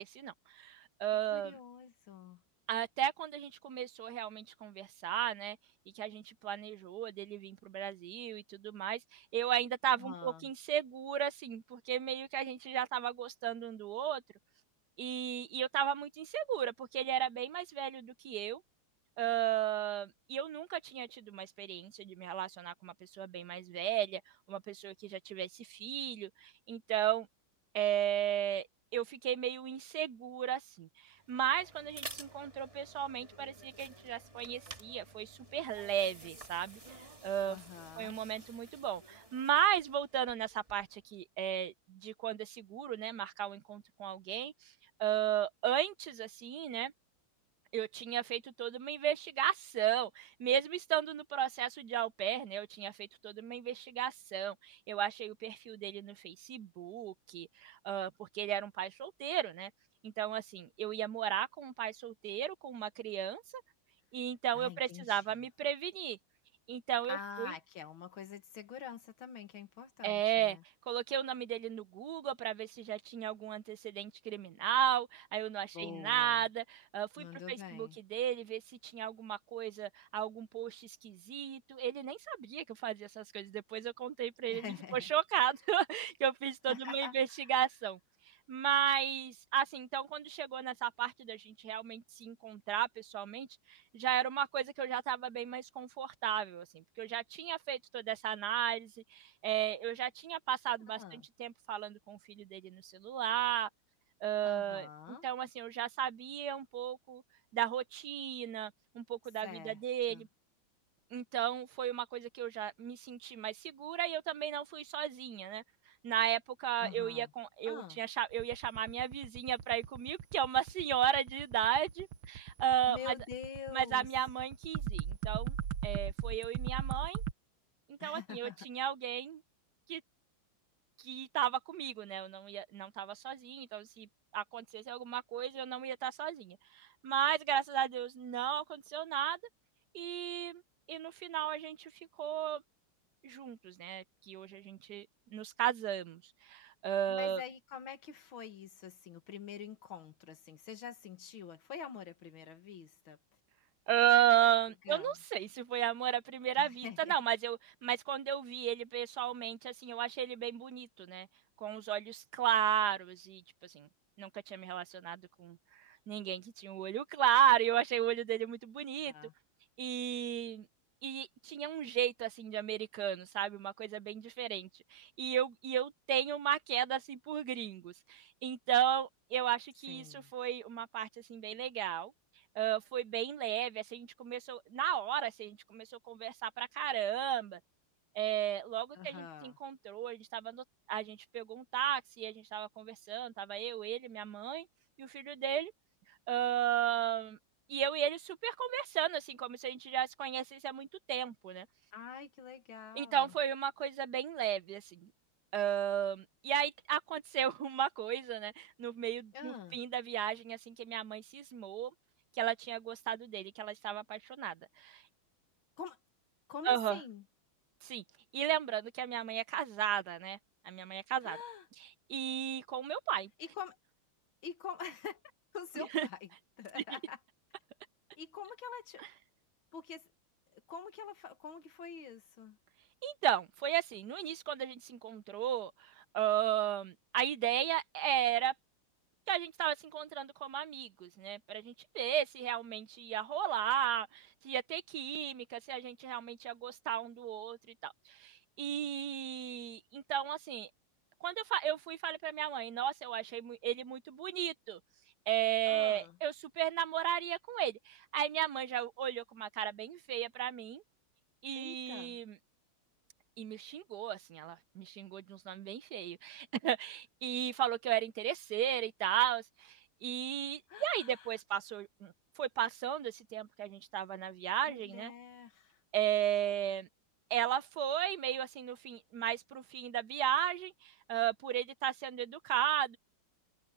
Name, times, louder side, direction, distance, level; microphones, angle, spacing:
voice 1, 0.0-1.5 2.7-5.6 5.9-14.2 15.0-18.6 19.2-24.2 24.5-27.3 27.7-28.7 28.9-37.6 38.0-44.5 45.0-46.9 47.7-59.7 60.0-63.4 64.1-66.2 66.7-67.5 70.0-70.6 70.9-84.6 84.9-88.0 88.5-103.7 104.2-107.2 107.5-110.3 111.1-115.6 116.0-123.1 123.7-125.6 125.8-127.2 127.9-129.4 129.9-130.0 131.0-134.1 134.3-139.4 139.9-140.6 140.9-141.9 142.2-142.6 143.2-145.1 145.3-146.2 146.5-147.4 153.9-161.3 161.6-163.9 164.2-169.1 169.8-170.7 171.0-182.1 182.5-187.6 188.1-194.7 195.0-195.7 196.3-197.4 197.7-201.7 202.9-205.1 205.5-211.9 212.3-215.0 216.6-217.0 217.8-218.0 218.3-220.4 220.6-221.4 222.1-223.3 225.8-226.1 229.0-229.1 233.0-238.5 239.3-247.6 247.8-250.7 251.2-254.8 255.3-260.8 261.4-262.3 263.4-275.1 275.9-276.9 277.3-283.0, right 11 dB, 60° right, 1.3 m, -35 dB
voice 2, 1.3-2.4 10.0-10.5 37.5-38.2 64.5-65.2 67.1-70.6 75.7-76.5 77.2-78.0 84.5-85.1 86.7-87.1 101.0-101.3 104.4-105.3 109.4-109.8 110.1-110.3 116.8-117.3 117.6-118.0 122.9-124.1 128.0-128.7 147.1-153.2 154.9-155.2 156.6-157.1 169.0-169.3 179.9-180.3 188.9-189.6 201.9-203.3 209.3-209.8 215.8-216.0 216.5-217.2 221.2-221.6 223.4-223.8 224.4-225.2 225.5-226.3 226.6-227.2 228.2-229.0 229.7-230.1 230.5-232.6 255.7-256.2 261.5-262.2 270.7-271.4 274.7-275.8, left 8 dB, 75° left, 2.5 m, -46 dB
sound 1, 31.2-41.0, right 1 dB, 15° right, 2.4 m, -52 dB
sound 2, 118.3-127.3, right 9 dB, 80° right, 2.0 m, -39 dB
omnidirectional pair, 2.2 m